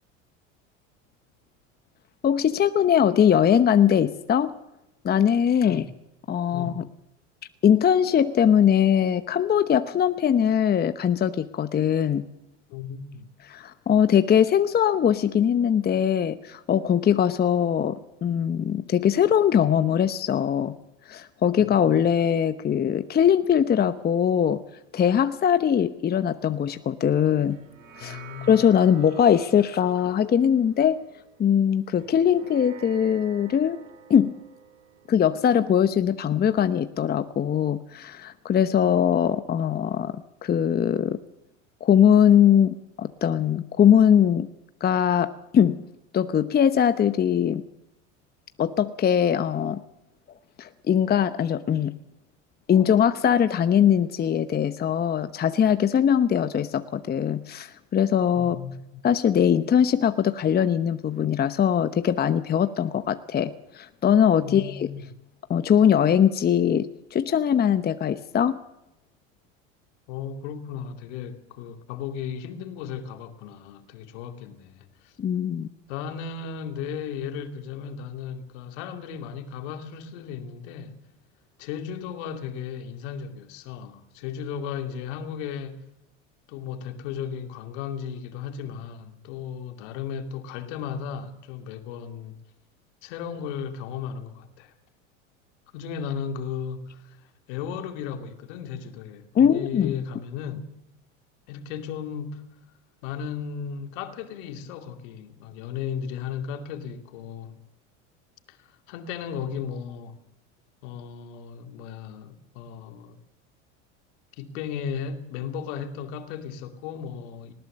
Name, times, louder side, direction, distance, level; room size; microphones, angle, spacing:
voice 1, 2.2-4.5 5.0-5.9 6.3-6.8 7.6-12.3 13.4-20.8 21.1-24.6 24.9-27.6 28.0-31.0 31.4-33.8 34.1-34.3 35.1-41.2 41.8-44.5 44.8-45.8 46.1-47.6 48.6-49.8 50.6-51.9 52.7-58.6 59.0-64.9 65.5-68.6 75.2-75.7 99.3-100.0, left 8 dB, 25° left, 0.9 m, -21 dB
voice 2, 6.5-6.8 12.7-13.3 21.6-21.9 28.0-28.5 58.3-59.0 64.4-65.0 70.1-75.1 75.9-81.0 81.6-85.8 86.5-92.4 93.0-94.7 95.7-97.2 97.5-100.7 101.5-102.5 103.0-107.6 108.5-110.2 110.8-113.2 114.4-117.5, left 7 dB, 70° left, 2.5 m, -35 dB
sound 1, 27.5-36.2, right 7 dB, 90° right, 4.4 m, -49 dB
19.5 x 18.5 x 7.4 m
hypercardioid pair, 95°, 37 cm